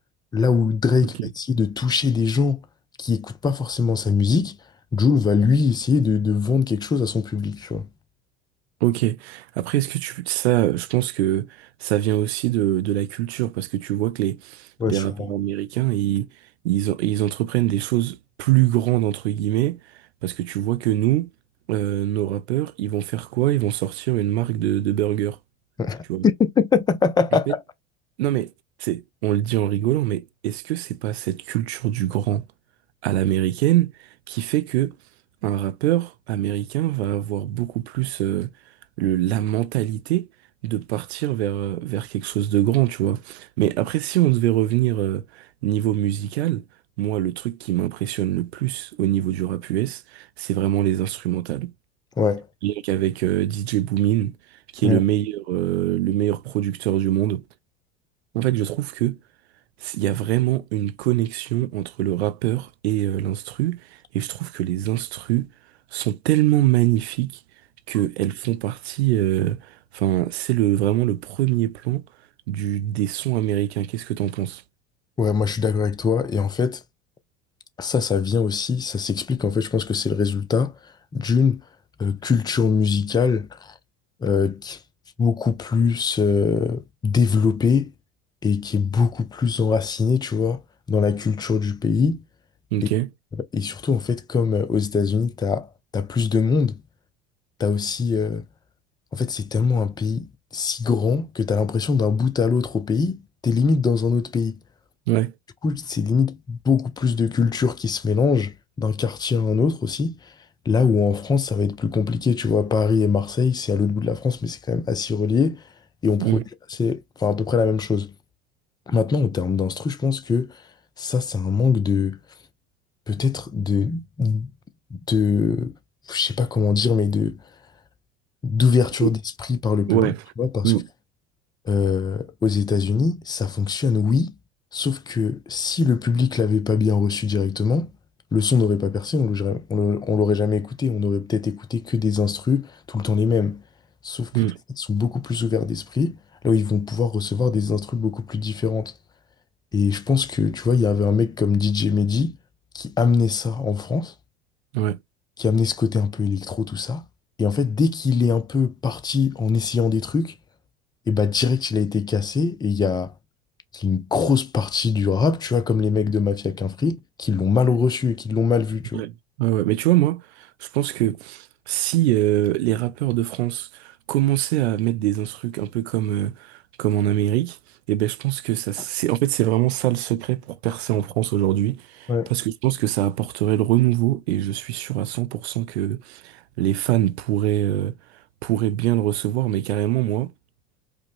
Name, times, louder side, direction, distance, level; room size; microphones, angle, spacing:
voice 1, 0.3-2.6 3.0-4.6 4.9-7.9 14.8-15.1 25.8-27.6 52.2-52.5 54.8-55.0 75.2-76.8 77.8-80.7 81.1-81.6 82.0-83.7 84.2-84.8 85.2-87.9 88.4-90.6 90.9-92.2 93.5-96.8 97.6-98.5 99.1-104.6 105.6-110.3 110.7-115.6 116.0-116.3 116.7-118.1 118.9-120.6 121.0-122.2 123.1-124.5 124.9-125.7 126.1-127.4 128.4-129.2 129.5-130.7 131.7-134.3 134.7-137.9 138.3-143.6 144.0-144.3 144.8-146.2 146.4-148.9 149.7-152.3 152.7-154.1 155.4-157.0 157.4-160.3 161.1-163.1 163.7-169.0 182.1-182.3, left 5 dB, 10° left, 0.4 m, -22 dB
voice 2, 8.8-16.3 16.6-19.8 20.2-21.3 21.7-25.4 26.1-26.2 27.5-27.6 28.2-28.5 28.8-32.5 33.0-35.0 35.4-38.5 39.0-40.3 40.6-46.6 47.0-51.7 52.6-54.4 54.7-57.4 58.3-59.2 59.8-63.8 64.1-65.5 65.9-67.4 67.9-72.0 72.5-74.6 92.7-93.1 105.1-105.3 116.2-116.4 129.0-129.1 129.9-130.2 130.6-130.9 144.3-144.6 154.7-155.0 168.9-177.6 177.9-187.9 188.4-190.3, right 14 dB, 70° right, 0.5 m, -23 dB
5.0 x 2.1 x 2.5 m
figure-of-eight pair, 75°, 34 cm